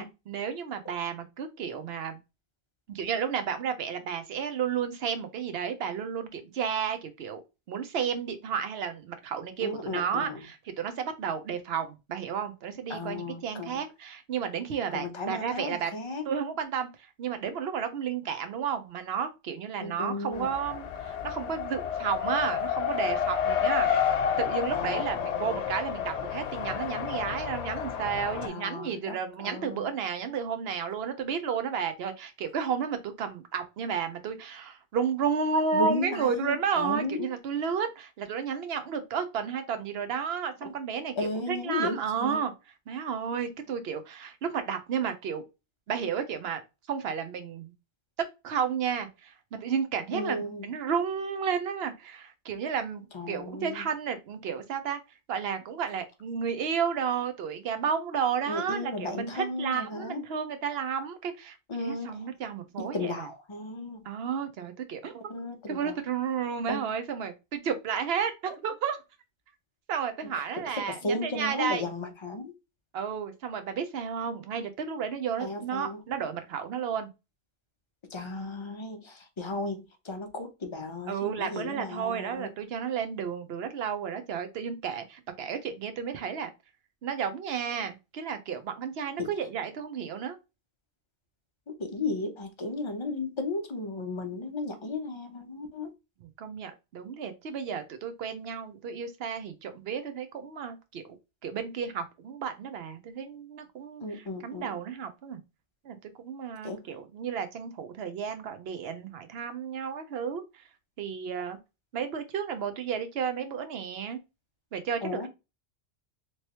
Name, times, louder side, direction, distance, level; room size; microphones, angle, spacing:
voice 1, 0.0-2.2 2.9-7.4 7.7-15.9 16.2-16.9 17.2-23.9 24.4-42.5 42.9-45.4 45.9-46.6 46.9-47.7 48.4-55.0 55.3-63.3 64.0-65.3 65.7-69.0 69.9-71.9 72.9-77.1 81.1-86.5 87.0-90.4 96.2-101.2 101.4-105.4 105.8-110.6 111.0-111.6 111.9-114.2 114.7-115.3, right 7 dB, 65° right, 0.8 m, -32 dB
voice 2, 9.6-10.4 12.9-13.8 14.9-16.2 19.8-20.5 24.7-25.6 28.5-29.2 29.4-29.9 35.7-37.3 41.2-42.4 50.1-50.7 53.1-53.9 58.5-60.2 61.7-62.2 62.8-64.0 65.3-66.0 66.7-66.8 71.0-72.5 75.4-76.0 78.1-82.5 89.2-89.3 91.8-95.9 104.0-104.7 106.6-106.8 115.0-115.3, left 2 dB, 35° left, 0.5 m, -34 dB
Race car auto racing, 20.3-28.5, left 8 dB, 90° left, 0.9 m, -30 dB
3.0 x 3.0 x 2.8 m
omnidirectional pair, 1.2 m